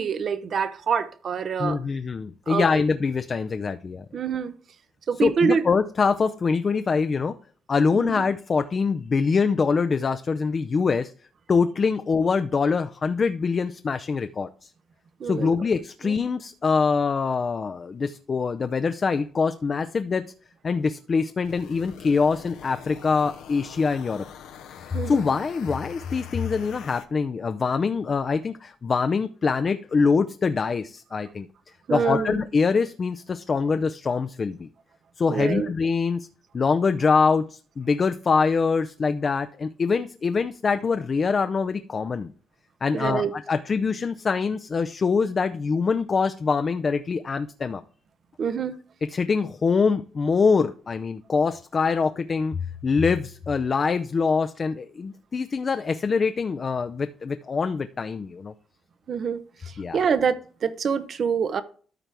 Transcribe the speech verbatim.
like that hot or uh, Mm-hmm. Yeah, uh, in the previous times, exactly. Yeah. mhm. So So people in the did. first half of twenty twenty-five, you know, alone had fourteen billion dollar disasters in the U S, totaling over dollar one hundred billion, smashing records. So globally, extremes, uh, this uh, the weather side caused massive deaths and displacement and even chaos in Africa, Asia, and Europe. So why why is these things are, you know happening? Uh, warming, uh, I think warming planet loads the dice. I think the hotter Hmm. the air is means the stronger the storms will be. So heavier Right. rains, longer droughts, bigger fires like that, and events events that were rare are now very common. And uh, Right. attribution science uh, shows that human caused warming directly amps them up. Mm-hmm. It's hitting home more. I mean, cost skyrocketing, lives uh, lives lost, and it- these things are accelerating uh, with with on with time you know Mm-hmm. Yeah. Yeah, that that's so true. Uh,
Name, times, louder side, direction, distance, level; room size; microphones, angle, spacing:
voice 1, 0.0-1.8 2.5-2.8 4.1-4.5 5.1-5.7 7.9-8.2 15.2-15.5 16.0-16.1 24.9-25.2 31.9-32.4 35.3-35.7 42.9-43.3 48.4-48.7 59.1-59.4 59.6-60.4 60.6-61.6, right 6 dB, 55° right, 0.8 m, -25 dB
voice 2, 1.6-4.0 5.2-7.4 7.7-11.1 11.5-14.7 15.2-20.2 20.6-24.3 24.7-31.5 31.9-34.7 35.2-36.3 36.5-42.3 42.8-47.8 49.1-52.5 52.8-58.5 59.8-60.0, left 5 dB, 40° left, 0.5 m, -24 dB
sound 1, 21.4-27.1, left 8 dB, 85° left, 0.8 m, -44 dB
13.0 x 4.5 x 3.5 m
cardioid pair, 90°, 0 cm